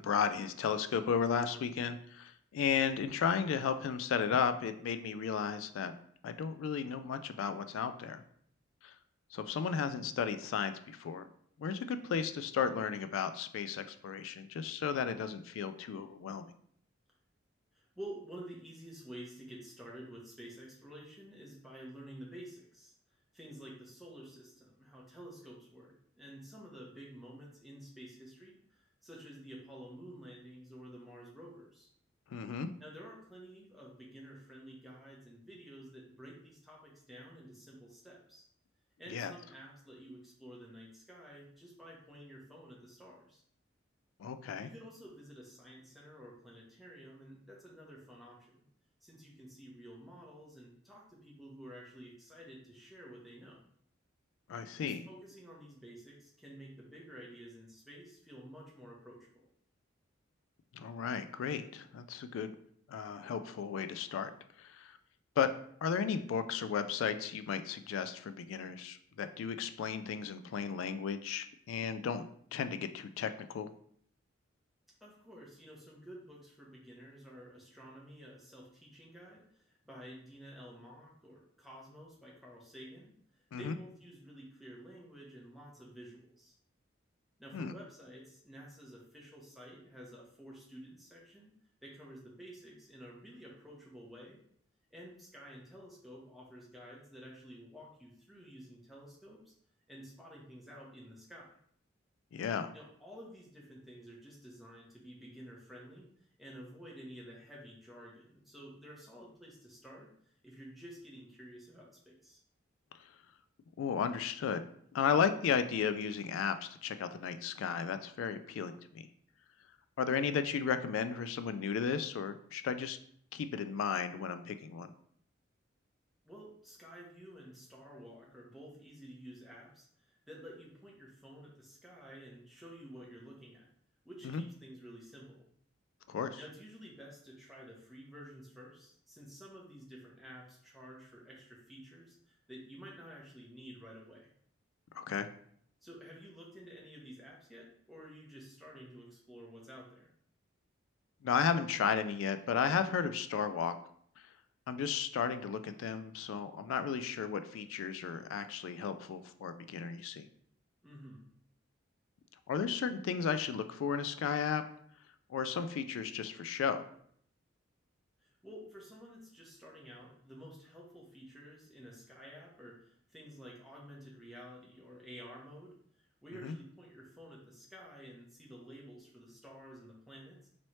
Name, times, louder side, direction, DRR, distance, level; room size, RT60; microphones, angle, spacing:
voice 1, 0.0-5.9 6.2-8.2 8.8-8.9 9.3-11.3 11.6-16.5 32.3-32.7 39.1-39.3 44.2-44.7 54.5-55.0 60.7-62.5 62.9-64.3 64.6-65.0 65.4-65.5 65.8-73.7 83.5-83.8 87.5-87.7 102.3-102.7 113.8-114.6 114.9-119.0 120.0-123.0 123.3-124.9 134.2-134.4 136.1-136.4 144.9-145.3 151.2-153.8 154.7-160.2 162.5-164.6 165.3-166.8 176.4-176.5, left 7 dB, 90° left, 12 dB, 0.3 m, -34 dB
voice 2, 17.7-22.9 23.3-31.9 32.8-38.4 39.0-43.4 44.6-48.5 49.0-53.6 54.8-59.5 75.0-86.5 87.4-91.5 91.8-94.4 94.9-99.5 99.9-101.6 102.7-106.1 106.4-110.1 110.4-112.4 126.2-133.7 134.0-135.5 136.4-144.3 145.8-150.1 160.8-161.3 168.2-180.5, equal, ahead, -4 dB, 0.9 m, -51 dB
4.1 x 3.1 x 3.0 m, 0.64 s
head